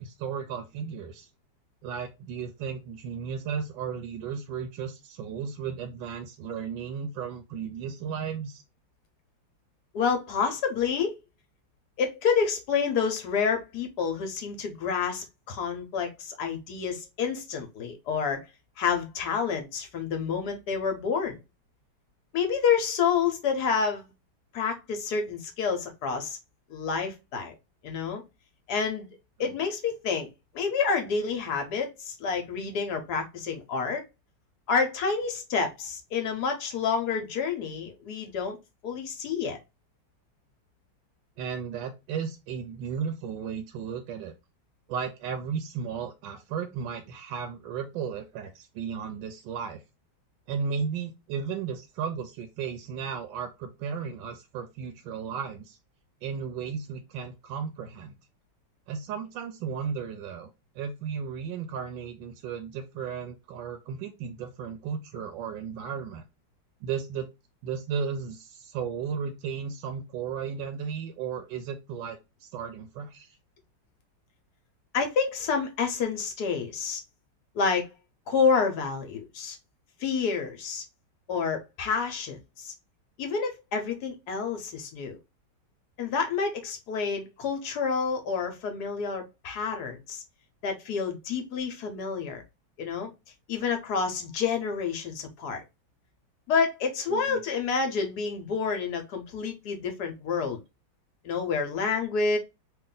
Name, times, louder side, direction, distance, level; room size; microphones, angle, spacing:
voice 1, 0.0-1.3 1.8-8.6 29.4-29.5 41.4-44.3 44.9-49.8 50.5-55.8 56.2-58.2 58.9-60.5 60.8-66.2 66.8-67.3 67.6-73.4 97.1-97.4, right 6 dB, 75° right, 1.2 m, -35 dB
voice 2, 9.9-11.2 12.0-18.4 18.8-21.4 22.3-24.0 24.5-26.4 26.7-27.5 27.8-28.2 28.7-29.1 29.4-30.3 30.5-34.0 34.7-38.6 38.8-39.6 74.9-77.0 77.5-77.9 78.3-79.6 80.0-80.8 81.3-82.7 83.2-85.2 86.0-90.2 90.6-92.4 92.8-93.1 93.5-95.6 96.5-100.6 101.2-102.4, left 5 dB, 65° left, 1.1 m, -28 dB
3.3 x 2.5 x 3.7 m
omnidirectional pair, 2.2 m